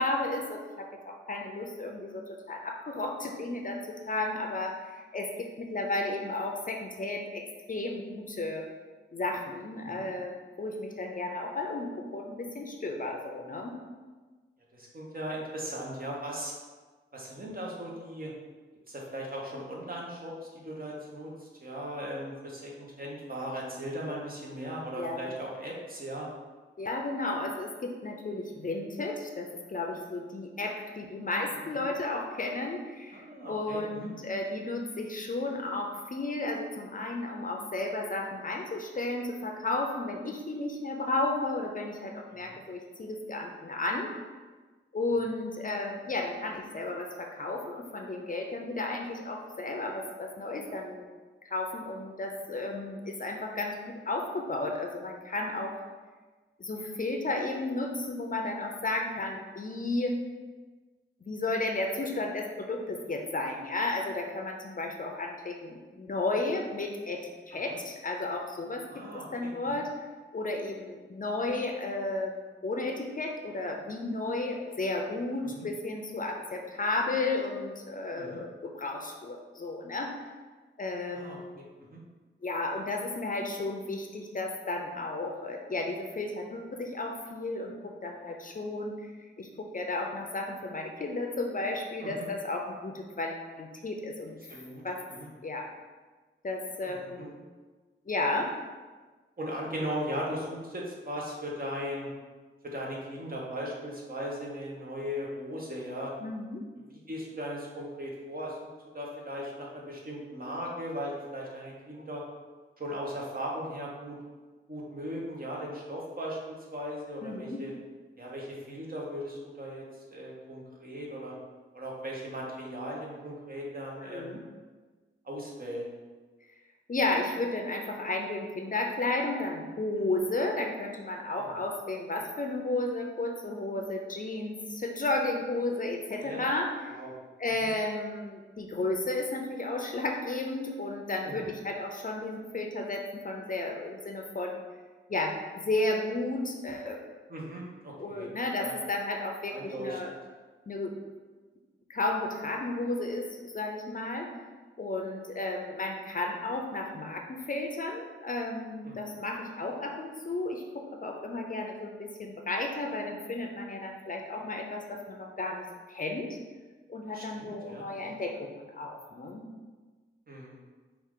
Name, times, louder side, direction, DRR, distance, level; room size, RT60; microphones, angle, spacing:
voice 1, 0.0-8.7 9.1-13.7 25.0-25.3 26.8-44.1 44.9-51.1 51.4-55.8 56.6-60.2 61.2-69.9 70.3-80.2 80.8-81.6 82.4-89.0 89.4-94.6 94.8-95.0 95.4-95.7 96.4-97.4 98.1-98.5 106.2-106.6 117.2-117.6 124.0-124.4 126.9-137.0 137.4-144.6 145.1-147.0 148.0-150.1 150.7-151.0 151.9-154.3 154.8-165.6 165.9-166.4 166.9-169.5, left 2 dB, 40° left, 2 dB, 0.5 m, -33 dB
voice 2, 14.7-16.5 17.1-18.3 18.9-26.3 31.7-31.8 33.1-34.1 42.3-42.6 67.7-67.8 68.9-69.5 75.4-75.6 78.1-78.4 81.1-81.6 81.9-82.0 92.0-92.3 94.5-94.8 95.1-95.3 96.8-97.3 99.4-102.1 102.6-106.1 106.9-108.7 108.9-112.2 112.8-114.2 114.7-117.7 118.2-119.8 120.1-121.3 121.7-124.4 125.2-125.9 131.3-131.5 136.2-136.4 136.9-137.1 137.6-137.7 141.2-141.5 147.3-148.3 148.6-148.7 149.5-150.0 158.8-159.0 167.1-168.1 170.3-170.6, equal, 45° right, -3 dB, 1.0 m, -38 dB
4.6 x 2.5 x 3.6 m, 1.3 s
wide cardioid pair, 70°, 21 cm